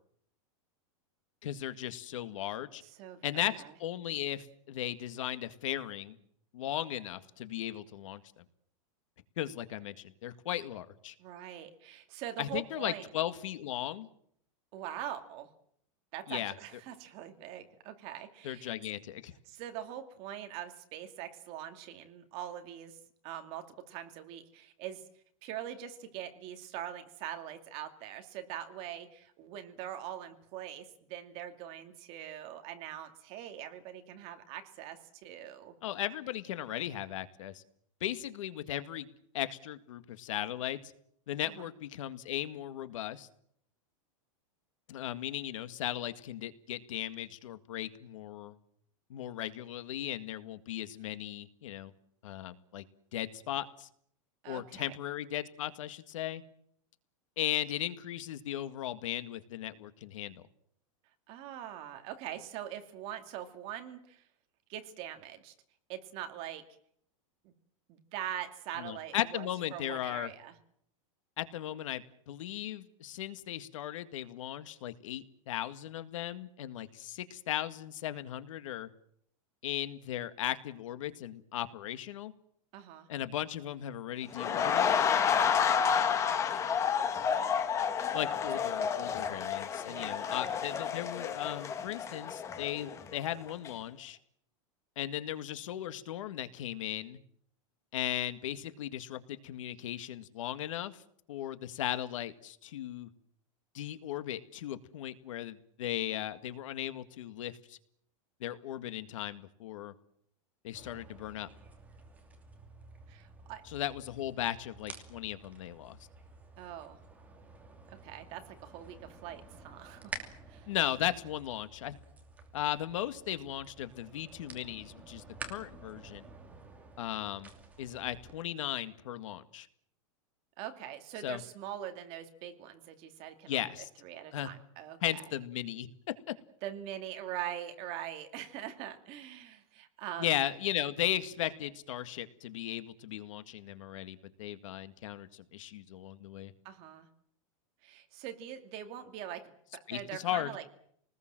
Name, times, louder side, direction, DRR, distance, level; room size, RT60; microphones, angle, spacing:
voice 1, 1.4-2.8 3.2-3.5 3.8-6.2 6.5-8.4 9.4-11.1 12.4-14.1 16.3-16.5 18.4-19.3 35.8-37.6 38.0-39.1 39.3-40.9 41.3-43.3 44.9-48.6 49.1-51.9 52.2-52.8 53.1-53.9 54.5-56.4 57.4-60.4 68.8-70.3 71.4-78.9 79.6-82.3 83.1-84.9 88.1-94.2 95.0-97.2 97.9-101.0 101.3-103.1 103.7-107.8 108.4-109.9 110.6-111.5 113.7-116.0 120.7-122.0 122.5-126.2 127.0-127.5 127.8-129.7 131.2-131.4 133.5-133.9 134.3-134.5 135.0-135.9 136.3-136.4 140.2-146.5 149.9-150.6, left 12 dB, 65° left, 12 dB, 1.9 m, -37 dB
voice 2, 2.8-3.7 11.2-13.1 14.7-15.5 16.1-18.7 19.5-23.0 23.2-25.0 25.4-35.7 41.5-41.7 54.4-54.9 61.3-64.2 64.7-65.5 65.9-66.6 67.9-70.5 82.7-83.1 86.2-86.5 89.9-90.7 113.1-113.6 116.6-117.0 117.9-120.1 120.5-120.7 130.6-133.6 134.0-135.2 136.6-140.3 146.6-147.1 147.8-150.6, right 11 dB, 35° right, 7 dB, 2.5 m, -43 dB
sound 1, 84.3-93.2 93.5-93.7, left 7 dB, 15° left, 1.4 m, -30 dB
sound 2, 110.7-128.4, right 3 dB, 10° right, 2.8 m, -51 dB
27.5 x 20.0 x 7.7 m, 0.67 s
supercardioid pair, 170°, 18 cm